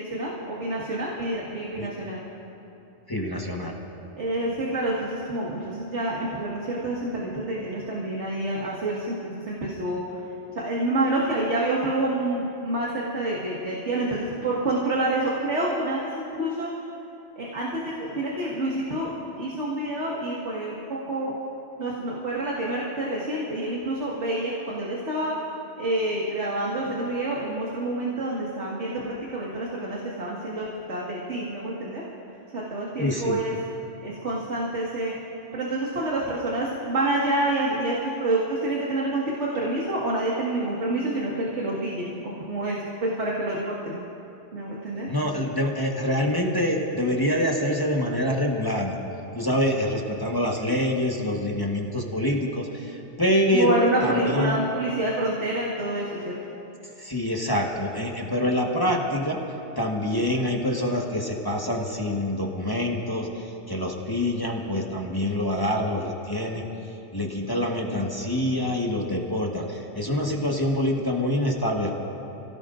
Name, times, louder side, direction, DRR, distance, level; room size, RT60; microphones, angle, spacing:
voice 1, 0.0-2.2 4.2-10.0 10.6-16.7 17.4-21.3 21.8-25.3 25.8-32.0 32.5-33.5 34.0-35.2 35.5-44.1 44.5-45.1 53.5-56.4, right 1 dB, 90° right, -5 dB, 2.2 m, -28 dB
voice 2, 3.1-3.8 33.0-33.4 45.1-48.9 49.3-54.6 57.0-59.4 59.7-66.7 67.1-71.9, left 1 dB, 20° left, -1 dB, 1.4 m, -26 dB
29.5 x 17.5 x 2.6 m, 2.8 s
omnidirectional pair, 1.2 m